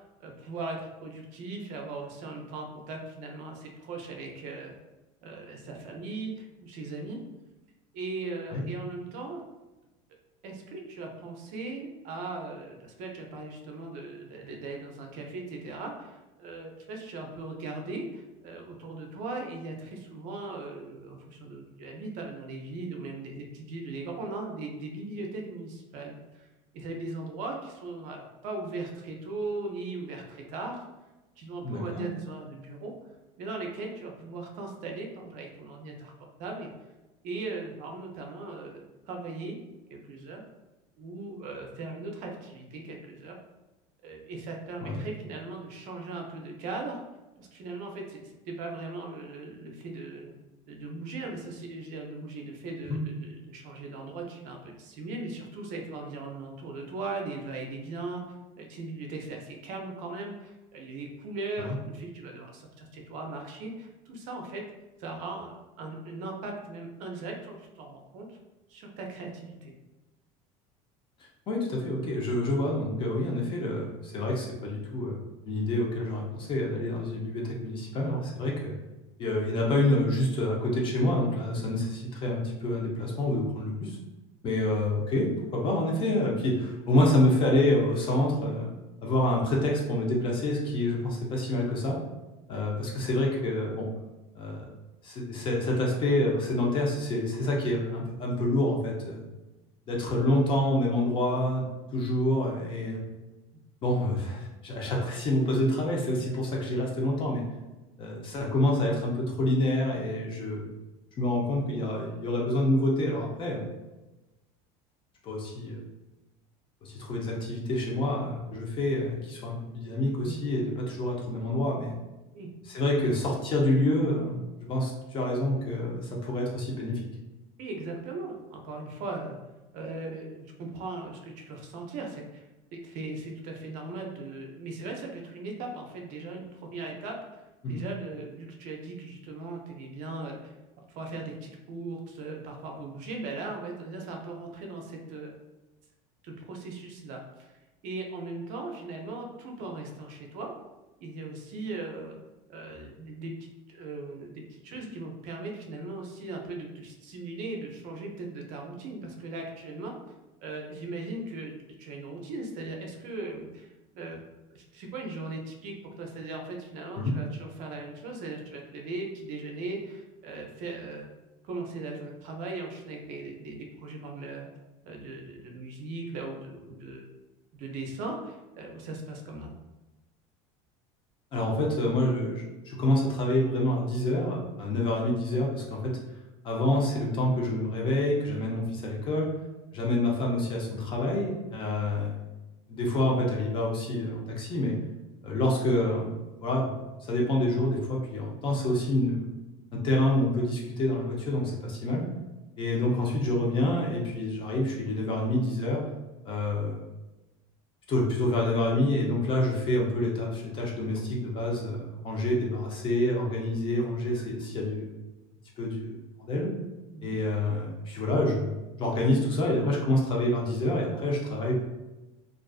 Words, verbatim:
euh, pouvoir être productif, avoir aussi un temps en contact finalement assez proche avec euh, euh, sa famille, ses amis. Et, euh, et en même temps, est-ce que tu as pensé à, euh, parce que là tu as parlé justement d'aller dans un café, et cetera. Euh, je ne sais pas si tu as un peu regardé euh, autour de toi, et il y a très souvent, euh, en fonction de, de la ville, dans les villes, ou même des, des petites villes, des grandes, hein, des, des bibliothèques municipales. Et ça va être des endroits qui ne sont euh, pas ouverts très tôt, ni ouverts très tard, qui vont un peu, on va dire, des horaires de bureau, mais dans lesquels tu vas pouvoir t'installer, par exemple, avec ton ordinateur portable, et, et euh, par exemple, notamment euh, travailler quelques heures, ou euh, faire une autre activité quelques heures. Et ça te permettrait finalement de changer un peu de cadre, parce que finalement, en fait, c'était pas vraiment le, le fait de, de, de bouger, hein, mais c'est de bouger, le fait de, de, de changer d'endroit qui va un peu te stimuler, mais surtout, ça va être l'environnement autour de toi, les va et les biens. C'est une bibliothèque, c'est assez calme quand même, il y a des couleurs, le fait que tu vas devoir sortir de chez toi, marcher, tout ça, en fait, ça a un, un, un impact même indirect, tu t'en rends compte, sur ta créativité. Oui, tout à fait, ok, je, je vois. Donc, euh, oui, en effet, c'est vrai que c'est pas du tout euh, une idée auquel j'aurais pensé euh, d'aller dans une bibliothèque municipale. Alors, c'est vrai qu'il n'y en a pas une juste à côté de chez moi, donc là, ça nécessiterait un petit peu un déplacement ou de prendre le bus. Mais euh, ok, pourquoi pas, en effet. euh, Puis au moins, ça me fait aller au centre, euh, avoir un prétexte pour me déplacer, ce qui, je pense, n'est pas si mal que ça. Euh, parce que c'est vrai que, euh, bon, euh, c'est- c'est- cet aspect euh, sédentaire, c'est c'est ça qui est un, un peu lourd, en fait. euh, D'être longtemps au même endroit, toujours. Et bon, euh, j'a- j'apprécie mon poste de travail, c'est aussi pour ça que j'y reste longtemps, mais euh, ça commence à être un peu trop linéaire et je, je me rends compte qu'il y, a- il y aurait besoin de nouveautés. Alors après, euh, je peux aussi, euh, aussi trouver des activités chez moi euh, que je fais euh, qui soient un peu plus dynamiques aussi et de pas toujours être au même endroit. Mais Oui. c'est vrai que sortir du lieu, euh, je pense que tu as raison que ça pourrait être aussi bénéfique. Oui, exactement. Encore une fois, euh, je comprends ce que tu peux ressentir. C'est c'est- c'est- c'est tout à fait normal de. Mais c'est vrai que ça peut être une étape, en fait. Déjà, une première étape. Déjà, Mhm. le- vu que tu as dit que justement, tu aimais bien euh, parfois faire des petites courses, euh, parfois un peu bouger, ben là, en fait, déjà, ça va un peu rentrer dans cette, euh, ce processus-là. Et en même temps, finalement, tout en restant chez toi, il y a aussi euh, euh, des, des petites, euh, des petites choses qui vont te permettre finalement aussi un peu de te stimuler et de changer peut-être de ta routine. Parce que là, actuellement, euh, j'imagine que tu as une routine, c'est-à-dire, est-ce que, euh, c'est quoi une journée typique pour toi? C'est-à-dire, en fait, finalement, tu vas Mhm. toujours faire la même chose, c'est-à-dire, tu vas te lever, petit déjeuner, euh, faire, euh, commencer la journée de travail, enchaîner avec des, des- des projets par exemple, euh, de, de- de musique là, ou de, de- de dessin, euh, ça se passe comment? Alors en fait, euh, moi, je, je- je commence à travailler vraiment à dix heures, à neuf heures trente, dix heures, parce qu'en fait, avant, c'est le temps que je me réveille, que j'amène mon fils à l'école, j'amène ma femme aussi à son travail. Euh, des fois, en fait, elle y va aussi euh, en taxi, mais euh, lorsque, euh, voilà, ça dépend des jours, des fois. Puis en même temps, c'est aussi une- un terrain où on peut discuter dans la voiture, donc c'est pas si mal. Et donc ensuite, je reviens, et puis j'arrive, je suis neuf heures trente, dix heures. Plutôt plutôt vers neuf heures trente et donc là, je fais un peu les tâches les tâches domestiques de base, heu, ranger, débarrasser, organiser, ranger c'est s'il y a du un petit peu du bordel et heu, puis voilà, je j'organise tout ça et après je commence à travailler vers dix heures et après je travaille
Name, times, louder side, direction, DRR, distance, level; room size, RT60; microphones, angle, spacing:
voice 1, 0.0-4.7 5.2-7.2 7.9-9.4 10.4-26.5 26.7-30.8 31.4-32.9 33.4-36.1 36.4-36.7 37.2-39.6 39.9-40.4 41.0-43.4 44.0-47.0 47.4-50.3 50.7-64.6 65.0-68.4 68.7-69.7 103.5-103.6 120.2-120.4 122.3-122.5 127.6-129.4 129.7-132.4 132.8-140.5 140.9-145.3 146.2-147.6 147.8-150.5 151.0-152.2 152.5-160.0 160.4-164.2 164.5-171.1 171.4-174.5 174.8-177.1 177.5-179.5 216.9-217.2, right 3 dB, 60° right, 1 dB, 0.5 m, -39 dB
voice 2, 31.6-32.1 44.8-45.0 52.9-53.0 61.6-61.8 71.2-75.2 75.4-78.7 79.2-84.0 84.4-85.3 85.5-88.7 89.0-92.0 92.5-93.9 94.3-94.7 95.0-99.2 99.9-103.0 103.8-107.4 108.0-110.7 111.2-113.6 115.2-115.8 116.8-122.0 122.7-127.1 137.6-137.8 167.0-167.2 181.3-186.0 186.4-189.3 189.7-192.2 192.7-194.8 195.2-199.2 199.7-202.0 202.6-205.8 206.2-206.8 207.9-214.9 215.6-216.5 217.0-218.5 218.8-221.5, left 1 dB, 35° left, -1 dB, 0.6 m, -27 dB
2.4 x 2.4 x 2.3 m, 1.1 s
cardioid pair, 140°, 15 cm